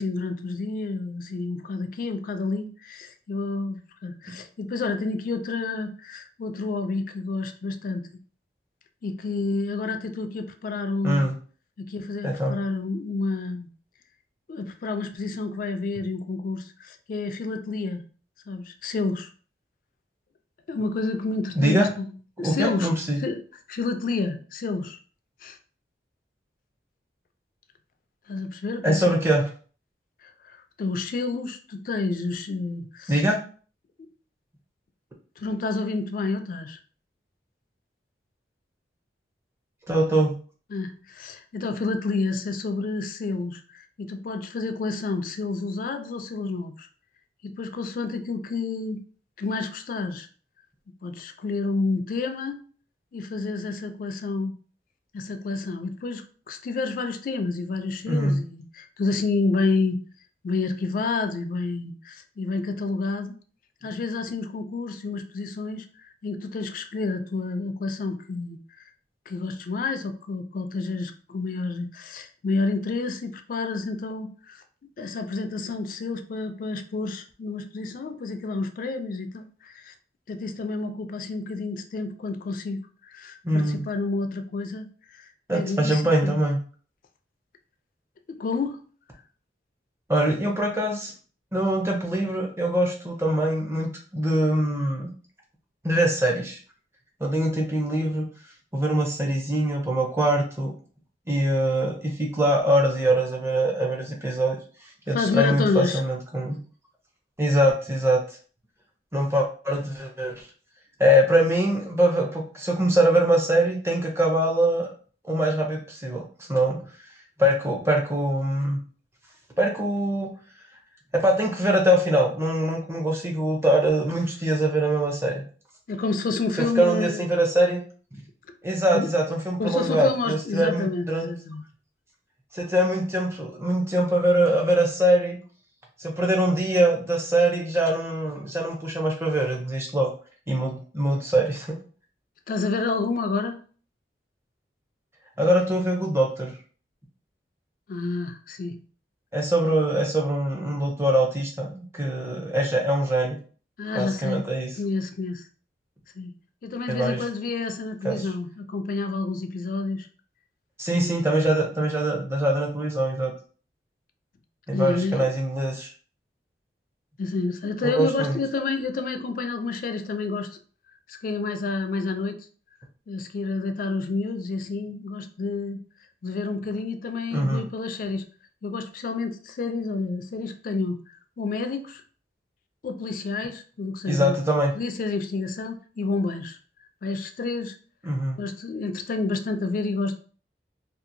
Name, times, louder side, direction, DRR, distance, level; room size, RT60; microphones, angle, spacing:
voice 1, 0.0-8.1 9.0-11.3 11.8-13.7 14.5-18.0 18.5-19.3 20.7-22.9 23.2-23.4 23.7-25.0 25.4-25.6 28.3-29.1 30.2-33.2 34.0-34.1 35.4-36.8 40.7-46.9 47.4-49.0 49.4-50.3 51.0-52.6 53.1-54.5 55.1-60.0 60.4-63.4 63.8-68.6 69.3-74.6 75.0-79.9 80.3-82.8 83.0-86.4 88.3-88.8 105.1-106.0 125.9-127.2 128.9-129.1 129.6-131.6 142.5-143.6 147.9-148.8 153.8-154.5 154.8-155.5 156.2-156.4 156.6-160.1 160.9-161.4 164.7-165.3 167.2-170.6 171.1-172.4 173.1-175.8 176.2-178.3 178.6-182.0 182.8-184.4 184.7-186.6 187.0-187.7 188.4-190.2, left 3 dB, 50° left, 8 dB, 0.3 m, -29 dB
voice 2, 11.0-11.3 12.2-12.6 21.6-21.9 22.4-23.2 28.8-29.4 33.1-33.4 39.9-40.3 58.1-58.4 83.4-83.8 85.5-86.6 90.1-91.1 91.5-95.1 95.8-96.6 97.2-98.2 98.7-100.7 101.3-104.6 105.1-106.6 107.4-108.2 109.1-110.4 111.0-114.9 115.2-116.2 116.5-116.8 117.4-118.8 119.6-120.3 121.2-125.4 126.8-127.8 128.6-131.3 132.5-135.4 136.0-140.1 140.5-141.8 145.4-146.5 149.3-153.4 153.9-154.7 156.9-157.2 158.0-158.3 160.8-163.3 164.7-165.9 167.8-168.4 177.3-177.6 184.1-184.7 188.0-188.4, right 1 dB, 15° right, 0 dB, 0.5 m, -23 dB
2.7 x 2.4 x 2.6 m, 0.42 s
head